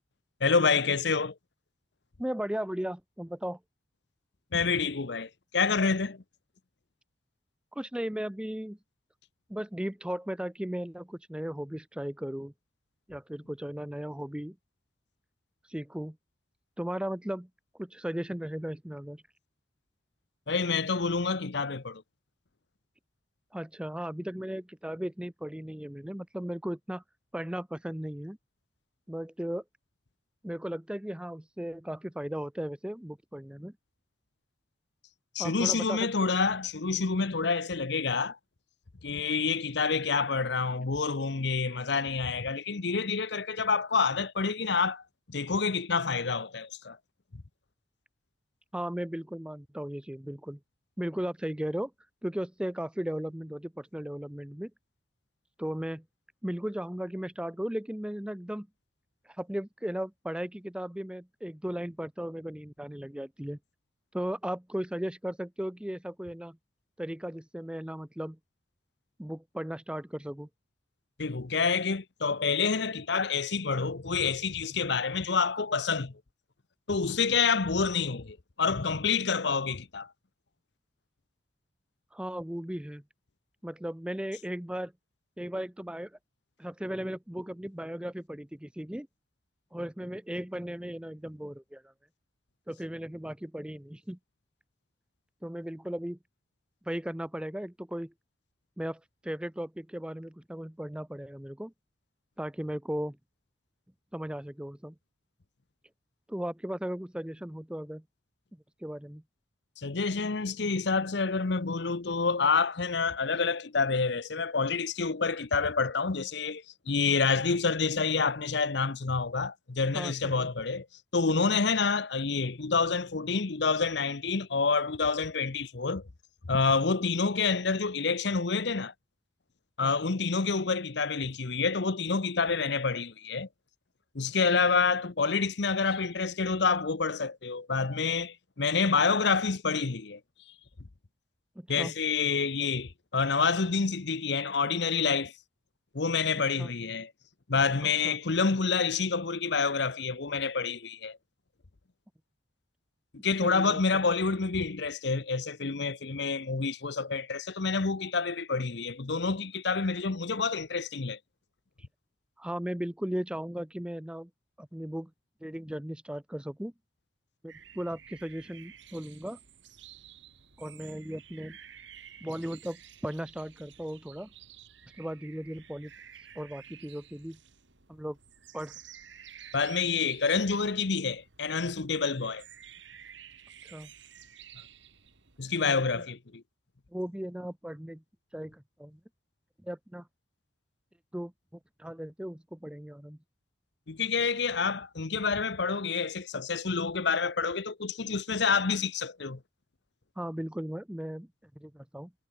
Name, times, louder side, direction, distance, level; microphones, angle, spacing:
voice 1, 0.4-1.3 4.5-6.2 20.5-22.0 35.3-38.4 39.0-45.0 45.3-47.0 47.3-47.4 71.2-76.1 76.9-80.1 109.8-120.9 121.1-126.0 126.5-128.9 129.8-133.5 134.1-140.2 141.7-145.3 145.9-147.1 147.5-151.2 153.2-161.2 179.5-182.4 185.4-186.4 193.9-199.4, left 4 dB, 60° left, 0.8 m, -28 dB
voice 2, 2.2-3.6 7.7-8.8 9.5-12.5 13.1-14.6 15.7-16.2 16.8-17.5 17.7-19.2 23.5-27.0 27.3-28.4 29.1-29.6 30.4-33.7 35.4-36.1 48.7-50.6 51.0-51.9 52.2-54.7 55.6-56.0 56.4-58.7 59.3-63.6 64.1-66.6 67.0-68.4 69.2-70.5 82.1-83.0 83.6-84.9 85.4-86.2 86.6-89.1 89.7-91.9 92.7-94.2 95.4-96.2 96.9-98.1 98.8-101.7 102.4-103.2 104.1-105.0 106.3-108.0 108.8-109.2 119.9-120.5 121.2-121.4 129.8-130.0 141.6-141.9 146.6-146.7 148.0-148.2 153.4-154.0 161.8-161.9 162.4-164.3 164.6-165.1 165.4-166.7 167.4-169.4 170.6-171.6 172.2-174.3 175.0-175.9 176.4-177.4 177.9-178.2 178.5-178.8 183.6-183.9 185.6-185.9 186.9-188.0 188.3-189.0 189.6-190.1 191.1-193.2 200.2-202.1, equal, 5° right, 0.5 m, -36 dB
sound 1, 167.5-185.7, right 9 dB, 70° right, 2.4 m, -52 dB
head